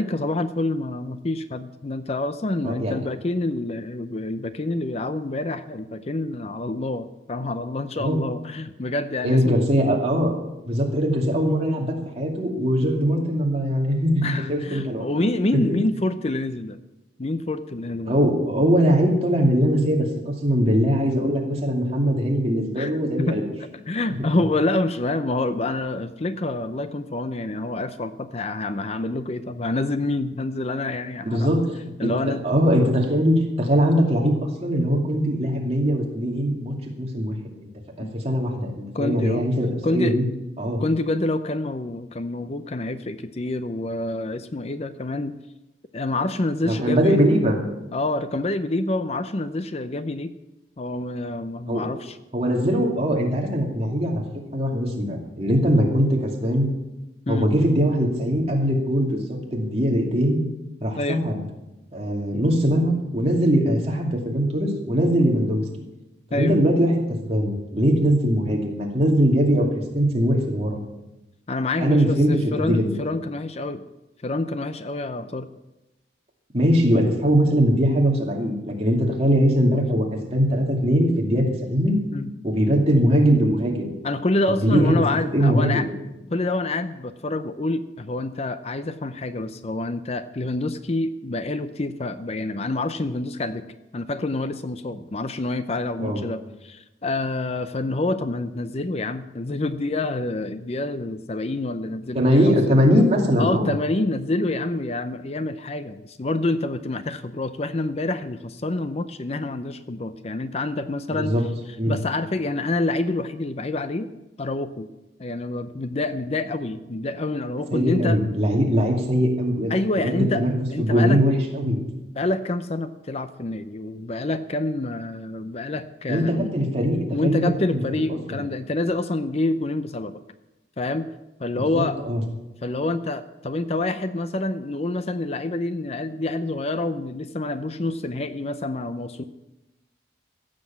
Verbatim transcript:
صباح الفل، ما ما فيش حد ده. انت اصلا اه انت يعني الباكين ال- الباكين اللي بيلعبوا امبارح، الباكين على الله، فاهم؟ على الله ان شاء الله. اه بجد يعني ايريك اسم. جارسيا اه بالظبط، ايريك جارسيا اول مره يلعب باك في حياته، وجيرد مارتن لما يعني ما تفهمش مين كان وراه. ومين مين مين فورت اللي نزل ده؟ مين فورت اللي نزل ده؟ هو هو لعيب طالع من اللمسيه، بس قسما بالله عايز اقول لك مثلا محمد هاني بالنسبه له داني الفيش. هو لا مش فاهم، ما هو انا فليك الله يكون في عونه يعني. هو عارف الخط، هعمل هعمل لكم ايه؟ طب هنزل مين؟ هنزل انا يعني انا بالظبط. اللي هو انت انا. اه انت تخيل تخيل عندك لعيب اصلا اللي هو كنت لاعب مية واتنين ماتش في موسم واحد، انت في في سنه واحده، انت فاهم كنت يعني ايه اه عيسى كنت الاحصائيه؟ كنت اه بجد لو كان مو... كان موجود كان هيفرق كتير. واسمه ايه ده كمان؟ ما اعرفش ما لو نزلش كان بادئ جافي. بليفا. اه ده كان بادئ بليفا، وما اعرفش ما نزلش جافي ليه. هو ما ما- ما هو اعرفش. هو نزله. اه انت عارف انا اللي هيجي على فكره حاجه واحده بس بقى، ان انت لما كنت كسبان، هو جه في الدقيقه واحد وتسعين قبل الجول بالظبط بدقيقه دقيقتين، راح ايوه. سحب آه نص ملعب ونزل آه سحب فيران توريس ونزل ليفاندوفسكي. طب انت ايوه دلوقتي واحد كسبان ليه تنزل مهاجم؟ ما تنزل جافي او كريستنسن واقف ورا. انا معاك انا ما ماشي، بس فهمتش التبديله فيران دي. فيران كان وحش قوي. فيران كان وحش قوي يا طارق. ماشي، يبقى تسحبه مثلا من الدقيقه حاجه و70، لكن انت تخيل يا هيثم امبارح هو كسبان تلاتة اتنين في الدقيقه تسعين مم. وبيبدل مهاجم بمهاجم. انا كل ده طب اصلا ليه وانا هتستفيد ايه قاعد وانا مهاجم؟ قاعد- كل ده وانا قاعد بتفرج بقول هو انت عايز افهم حاجه. بس هو انت ليفاندوسكي بقاله كتير ف يعني انا ما اعرفش ان ليفاندوسكي على الدكه. انا فاكره ان هو لسه مصاب، ما اعرفش ان هو ينفع يلعب الماتش اه ده. آه فان هو طب ما ننزله يا عم، نزله الدقيقه الدقيقه سبعين ولا نزله الدقيقه تمانين خمسة. تمانين مثلا اه اه. تمانين نزله يا عم، يعم- يعمل حاجه. بس برضه انت بت- محتاج خبرات. واحنا امبارح اللي خسرنا الماتش ان احنا ما عندناش خبرات. يعني انت عندك مثلا، بالظبط. بس مم. عارف إيه؟ يعني انا اللعيب الوحيد اللي بعيب عليه اراوخو. يعني متضايق متضايق قوي متضايق قوي من اراوخو ان سيء انت. قوي، لعيب لعيب سيء قوي بجد ايوه يعني بجد، انت التمركز في انت الجونين بقالك وحش قوي. بقالك كام سنه بتلعب في النادي، وبقالك كام بقالك وانت كابتن الفريق، تخيل وانت انت كابتن كابتن الفريق الفريق والكلام اصلا. ده. انت نازل اصلا جه جونين بسببك، فاهم؟ فاللي بالظبط هو اه. فاللي هو انت طب انت واحد مثلا نقول مثلا ان اللعيبه دي ان العيال دي عيال صغيره ولسه ما لعبوش نص نهائي مثلا، ما ما وصلوش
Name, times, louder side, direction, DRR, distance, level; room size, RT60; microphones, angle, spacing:
voice 1, 0.0-9.6 14.2-16.8 17.2-18.2 22.7-22.9 23.2-31.5 32.0-32.4 38.0-38.1 38.9-39.4 39.8-40.2 40.8-45.4 45.9-47.2 47.9-50.3 50.8-52.2 57.3-57.5 61.0-61.2 66.3-66.6 71.5-73.8 74.2-75.5 79.7-79.9 82.1-82.3 84.0-85.9 86.3-93.6 93.9-102.8 103.4-111.3 111.9-114.1 114.4-114.9 115.2-118.2 119.7-120.4 120.7-121.2 122.2-126.5 127.1-130.2 130.8-131.1 131.4-132.0 132.6-139.2, left 2 dB, 35° left, 11 dB, 0.6 m, -27 dB
voice 2, 9.2-10.3 10.6-15.2 15.7-15.8 18.1-23.5 31.2-31.6 32.0-32.1 32.4-37.4 38.0-40.3 40.6-40.8 46.6-47.6 51.7-51.9 52.3-54.2 54.5-56.7 57.3-60.4 60.8-61.4 61.9-65.6 66.3-69.7 69.9-70.8 71.8-73.0 76.5-82.0 82.4-83.9 84.6-84.9 85.3-85.9 96.0-96.2 102.1-103.7 111.2-111.4 111.8-111.9 117.7-120.5 120.8-121.8 126.1-127.4 127.7-127.8 128.1-128.4 131.6-132.2, equal, 35° right, 0 dB, 2.5 m, -21 dB
15.5 x 7.6 x 7.3 m, 0.98 s
head